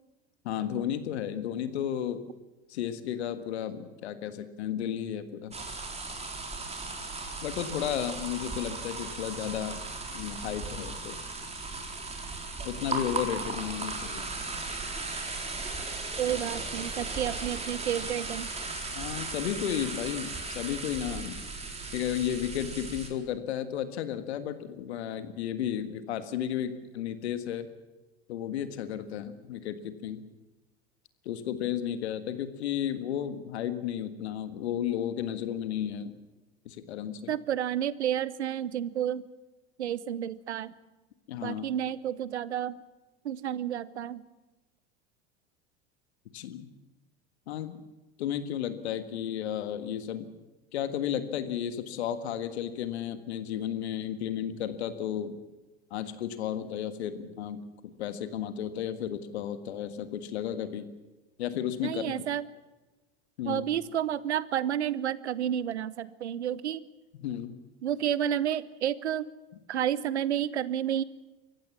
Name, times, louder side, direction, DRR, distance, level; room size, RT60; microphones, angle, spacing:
voice 1, 0.4-2.2 2.7-5.6 7.4-9.8 10.1-11.1 12.6-14.2 18.9-21.4 21.9-27.7 28.3-30.2 31.2-36.1 36.6-37.3 41.3-41.7 46.3-46.7 47.5-47.8 48.2-50.3 50.7-55.4 55.9-57.6 58.0-60.9 61.4-62.1 63.4-63.7 67.2-67.6, left 10 dB, 75° left, 10 dB, 1.7 m, -33 dB
sound 1, 5.5-23.1, right 3 dB, 20° right, 3.9 m, -36 dB
voice 2, 16.2-18.5 37.3-39.3 39.8-40.7 41.4-42.8 43.2-44.2 61.8-62.5 63.4-66.9 67.8-69.3 69.7-71.0, right 10 dB, 85° right, 19 dB, 0.8 m, -30 dB
24.0 x 15.5 x 7.3 m, 1.1 s
hypercardioid pair, 80°, 33 cm